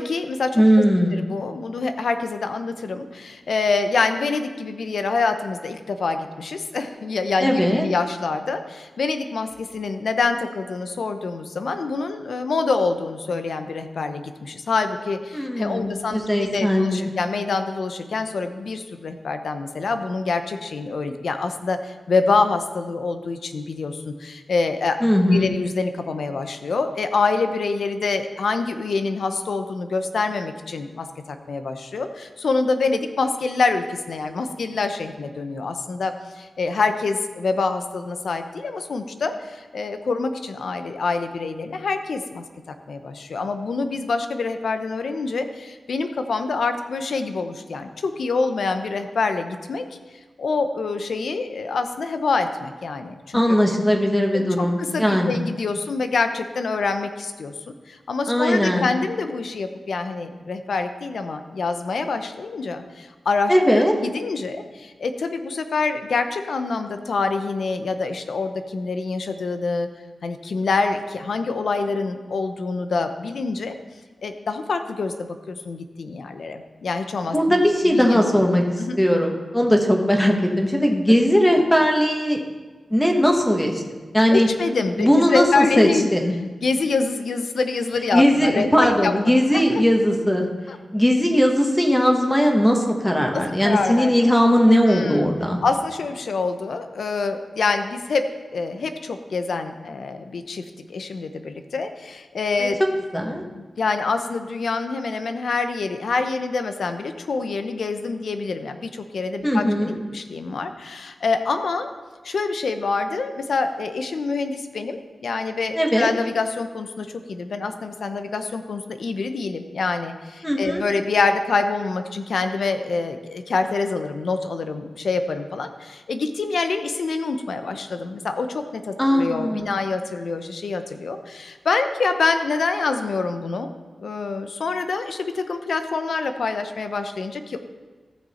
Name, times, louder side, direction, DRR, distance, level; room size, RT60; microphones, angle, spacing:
voice 1, 0.0-0.6 1.1-25.0 25.3-49.8 50.4-53.6 54.3-57.5 57.9-69.9 70.2-73.7 74.2-79.0 81.1-81.2 84.3-86.1 86.6-89.8 90.7-90.8 93.3-94.3 94.9-95.3 95.6-98.2 98.5-100.6 100.9-102.8 103.5-111.9 112.2-133.7 134.0-137.6, left 4 dB, 80° left, 8 dB, 0.7 m, -26 dB
voice 2, 0.5-1.2 7.4-7.8 15.3-17.1 25.0-25.5 53.3-55.3 58.3-58.9 63.5-63.9 77.3-82.4 82.9-83.7 84.1-84.5 85.0-86.3 88.1-90.5 90.9-95.6 102.6-102.7 103.1-103.4 109.4-109.9 115.7-116.1 120.4-120.8 129.0-129.7, equal, 10° left, 2 dB, 1.3 m, -19 dB
14.0 x 6.3 x 4.3 m, 1.3 s
wide cardioid pair, 95°, 0 cm